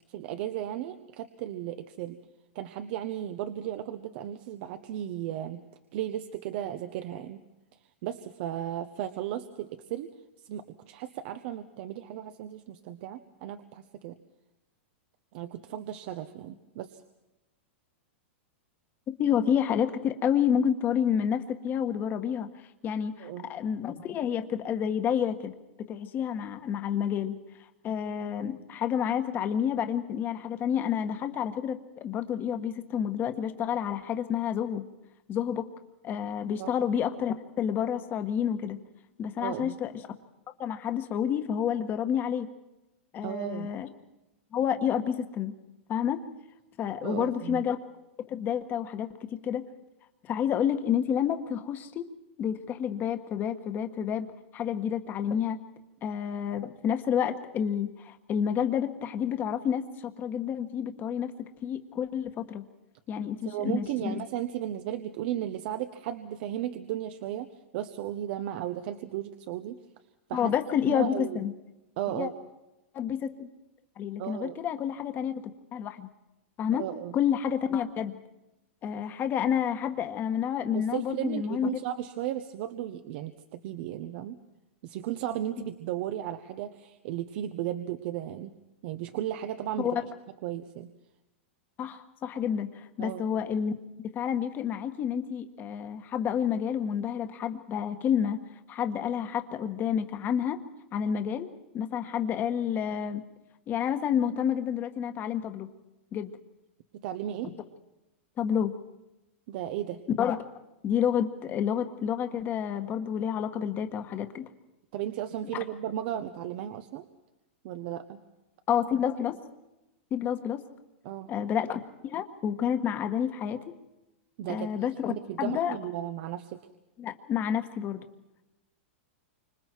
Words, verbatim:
في الاجازه يعني كانت الاكسل. كان حد يعني برضو ليه علاقه بالداتا اناليسيس بعت لي بلاي ليست كده اذاكرها يعني. بس ف... فخلصت الاكسل، بس ما كنتش حاسه، عارفه لما بتعملي حاجه وحاسه انت مش مستمتعه، انا كنت حاسه كده يعني، كنت فاقده الشغف يعني. بس بصي هو في حاجات كتير قوي ممكن تطوري من نفسك فيها وتجربيها يعني. آم، بصي هي بتبقى زي دايرة كده بتعيشيها مع مع المجال. آم، حاجة معينة تتعلميها بعدين تنقليها على حاجة تانية. أنا دخلت على فكرة برضو الاي ار بي سيستم، ودلوقتي بشتغل على حاجة اسمها زوهو. زوهو بوك. آه، بيشتغلوا بيه أكتر الناس اللي بره السعوديين وكده، بس أنا عشان اه اشت- اشتغلت فترة مع حد سعودي فهو اللي دربني عليه. اه آه، هو اي ار بي سيستم، فاهمه؟ ف اه اه وبرده في فاهمة. مجال الداتا وحاجات كتير كده. فعايزه اقول لك ان انت لما تخشي بيفتح لك باب في باب في باب في باب حاجه جديده تتعلميها. آه في نفس الوقت ال- المجال ده بالتحديد بتعرفي ناس شاطره جدا فيه، بتطوري نفسك فيه كل فتره. يعني انت بس مش هو ممكن مش يعني مثلا انت بالنسبه لك بتقولي ان اللي ساعدك حد فهمك الدنيا شويه، اللي هو السعودي ده، مع او دخلتي بروجكت سعودي، هو فحاسه بس ان الاي هو ار بي لو سيستم. اه الاي اه ار بي سيستم عليه، لكن غير اه كده كل حاجه تانية كنت بعملها لوحدي، اه فاهمه؟ اه كل حاجه تانية بجد. آه، حاجه انا حد انا من نوع من نوع والسيلف برضو من ليرنينج المهم بيكون جدا. صعب شويه، بس برضو ي- يعني بتستفيدي يعني، فاهمه؟ بس بيكون صعب ان انت بتدوري على حاجه اللي تفيدك بجد وكده يعني. يعني مش كل حاجه طبعا هو بتبقى شايفاها كويس يعني. صح صح جدا. بس اه هو اللي اللي فعلا بيفرق معاكي ان انت حابه قوي المجال ومنبهره بحد بكلمه حد قالها حتى قدامك عنها، عن المجال. مثلا حد قال آه، يعني انا مثلا مهتمه جدا دلوقتي ان انا اتعلم طابلو جدا. بتتعلمي ايه؟ طابلو ده ايه ده؟ برضه دي لغه لغه لغه كده برضه ليها علاقه بالداتا وحاجات كده. طب انت اصلا في لغات برمجه متعلماها اصلا ولا لا؟ اه سي بلس بلس. سي بلس بلس. اه بدات فيها وكانت معقداني في حياتي. ده كانت آه، بس مع كنت حد في الجامعه حابه. ولا مع نفسك؟ لا مع نفسي برضو.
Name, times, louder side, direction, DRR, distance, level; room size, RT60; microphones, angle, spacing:
voice 1, 0.1-2.2 2.5-5.6 5.9-7.4 8.0-10.1 10.5-14.2 15.3-17.0 23.2-23.5 36.6-36.7 39.4-39.8 43.2-43.7 47.0-47.7 63.2-67.5 67.7-69.8 70.3-70.5 70.8-71.4 72.0-72.3 74.2-74.6 76.7-77.2 80.7-84.4 84.8-88.5 88.8-89.9 90.4-90.9 93.0-93.2 107.0-107.5 109.5-110.0 114.9-117.0 117.6-118.2 121.0-121.3 124.4-124.7 125.0-126.6, right 12 dB, 55° right, 9 dB, 1.1 m, -35 dB
voice 2, 19.1-22.5 22.8-25.5 25.9-27.4 27.8-34.9 35.3-35.7 36.0-38.8 39.2-39.9 40.6-42.5 43.1-43.9 44.5-45.5 45.9-46.2 46.8-47.8 48.3-49.1 49.4-49.6 50.2-52.1 52.4-54.3 54.5-55.6 56.0-62.6 63.1-64.2 70.3-71.5 72.1-72.3 72.9-73.5 74.0-75.4 75.7-76.1 76.6-76.9 77.1-78.1 78.8-81.7 89.8-90.0 91.8-93.7 94.1-98.4 98.7-100.6 100.9-101.5 101.7-103.3 103.7-105.7 106.1-106.3 107.4-107.5 108.4-108.7 110.2-110.4 110.8-114.5 118.7-119.4 120.1-120.6 121.3-123.6 124.5-125.1 125.4-125.8 127.0-128.0, left 8 dB, 30° left, 8 dB, 1.6 m, -29 dB
29.0 x 26.0 x 4.6 m, 0.97 s
hypercardioid pair, 140°, 7 cm